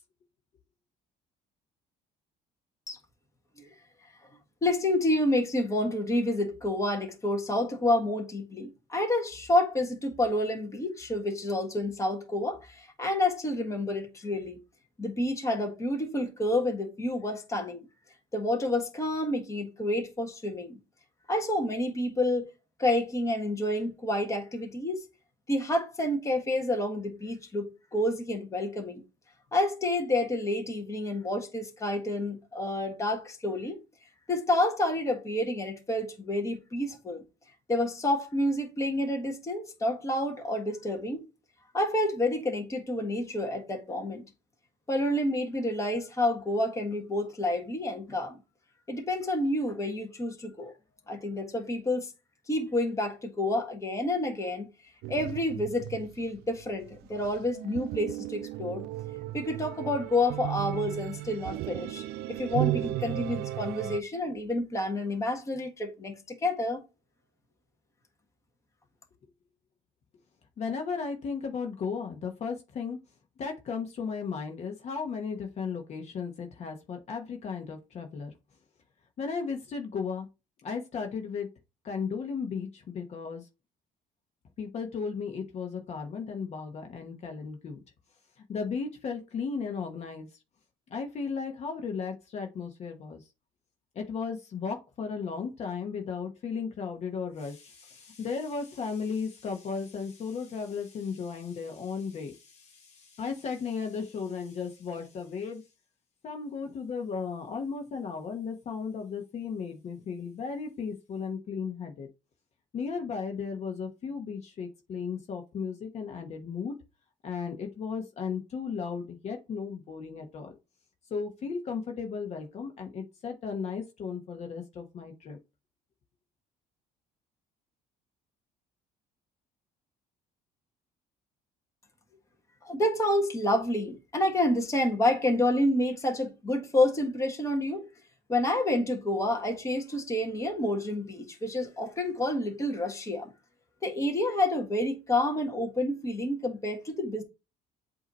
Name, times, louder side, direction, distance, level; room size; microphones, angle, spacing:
voice 1, 4.6-14.6 15.0-17.9 18.3-20.8 21.3-22.5 22.8-25.0 25.5-29.0 29.5-33.8 34.3-37.2 37.7-41.3 41.7-44.3 44.9-48.4 48.9-50.7 51.1-52.1 52.5-54.7 55.1-58.8 59.3-62.0 62.3-66.8 132.6-137.8 138.3-143.3 143.8-147.2, left 1 dB, 20° left, 1.5 m, -29 dB
sound 1, 55.0-64.0, right 16 dB, 75° right, 0.4 m, -35 dB
voice 2, 70.6-73.0 73.4-78.3 79.2-80.3 80.6-81.5 81.8-83.5 84.6-87.8 88.4-90.4 90.9-93.3 93.9-105.6 106.2-112.1 112.7-116.7 117.2-120.5 121.1-125.4, left 5 dB, 45° left, 1.1 m, -35 dB
7.9 x 2.9 x 4.1 m
cardioid pair, 140°, 16 cm